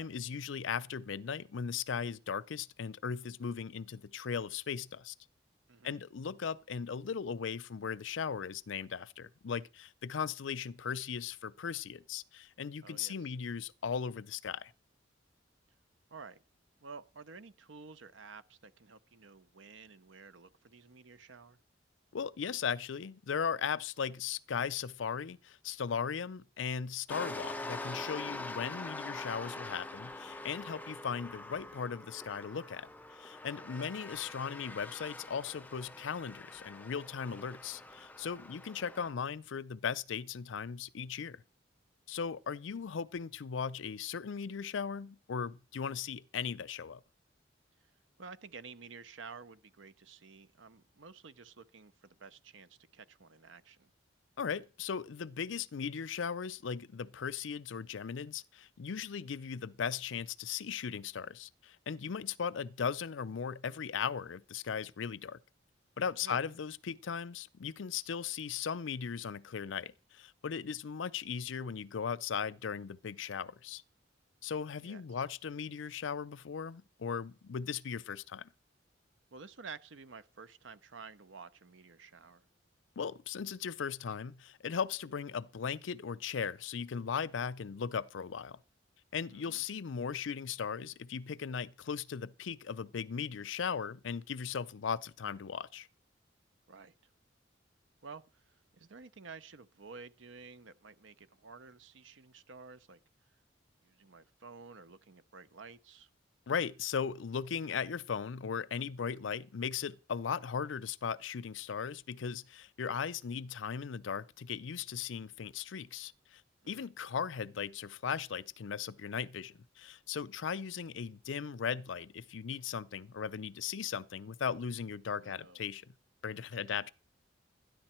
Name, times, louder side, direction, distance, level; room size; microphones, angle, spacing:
voice 1, 0.0-5.1 5.8-14.7 22.1-41.4 42.1-47.0 54.4-65.4 66.0-73.8 74.4-78.5 83.0-88.6 89.1-95.9 106.5-116.4 116.7-125.9 126.2-126.9, left 6 dB, 90° left, 0.5 m, -37 dB
voice 2, 12.8-13.1 16.1-16.4 16.8-21.6 33.6-33.9 48.2-53.9 66.2-66.4 74.8-75.0 79.3-82.5 89.3-89.6 96.7-96.9 98.0-103.0 103.8-106.1 116.6-116.9 125.2-125.6 126.6-126.8, right 4 dB, 85° right, 0.8 m, -52 dB
sound 1, 27.1-39.1, left 2 dB, 10° left, 0.6 m, -44 dB
13.0 x 10.5 x 4.4 m
head